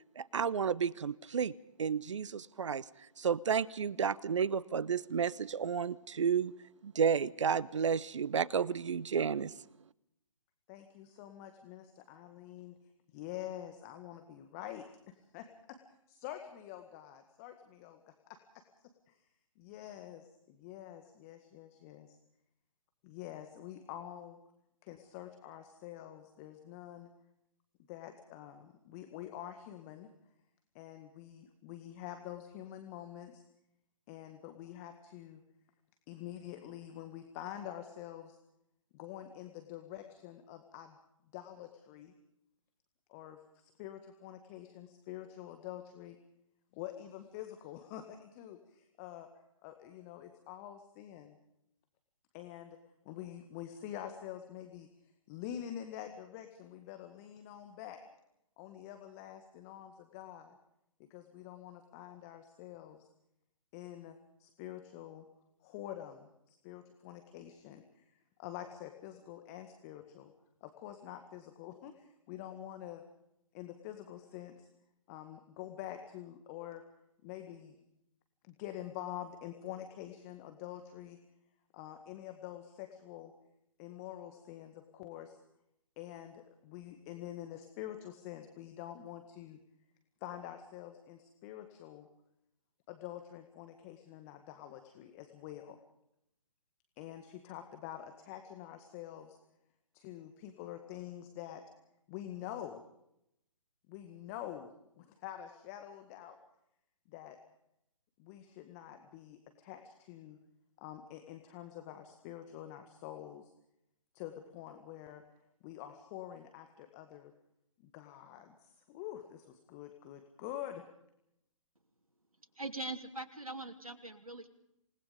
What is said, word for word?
I want to be complete in Jesus Christ. So thank you, Doctor Neva, for this message on today. God bless you. Back over to you, Janice. Thank you so much, Minister Eileen. Yes, I want to be right. Search me, oh God. Search me, oh God. Yes, yes, yes, yes, yes. Yes, we all can search ourselves. There's none that um, we we are human, and we we have those human moments, and but we have to immediately, when we find ourselves going in the direction of idolatry or spiritual fornication, spiritual adultery, or even physical too. Uh, uh, you know, it's all sin. And when we we see ourselves maybe leaning in that direction, we better lean on back on the everlasting arms of God, because we don't want to find ourselves in spiritual whoredom, spiritual fornication, uh, like I said, physical and spiritual. Of course, not physical. We don't want to, in the physical sense, um, go back to or maybe get involved in fornication, adultery, uh, any of those sexual immoral sins, of course. And we, and then in the spiritual sense, we don't want to find ourselves in spiritual adultery and fornication and idolatry as well. And she talked about attaching ourselves to people or things that we know, we know without a shadow of doubt that we should not be attached to um, in, in terms of our spiritual and our souls, to the point where we are whoring after other gods. Ooh, this was good, good, good. Hey, Janice, if I could, I want to jump in really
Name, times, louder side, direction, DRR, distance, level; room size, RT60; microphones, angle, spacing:
voice 1, 0.2-2.8 3.2-6.5 6.8-9.5, right 7 dB, 60° right, 21 dB, 1.0 m, -32 dB
voice 2, 10.7-12.8 13.1-15.8 16.1-18.6 19.1-19.3 19.6-22.2 23.0-24.4 24.8-27.1 27.9-30.1 30.7-33.4 34.1-35.4 36.1-38.4 38.9-41.0 41.3-42.1 43.1-46.2 46.7-49.3 49.6-51.4 52.3-52.8 53.1-54.9 55.3-58.0 58.6-60.6 61.1-63.1 63.7-65.3 65.6-70.3 70.6-73.0 73.5-74.7 75.1-76.8 77.2-77.8 78.4-81.2 81.7-83.3 83.8-85.4 86.0-89.6 90.2-92.1 92.9-95.8 97.0-99.4 99.9-101.6 102.1-102.8 103.9-104.7 105.0-106.4 107.1-107.4 108.2-110.4 110.8-113.5 114.1-115.2 115.6-117.3 117.8-120.8, left 11 dB, 25° left, 6 dB, 1.9 m, -47 dB
voice 3, 122.6-124.5, right 2 dB, 90° right, 7 dB, 2.9 m, -42 dB
28.0 x 19.5 x 5.2 m, 0.80 s
figure-of-eight pair, 135°, 18 cm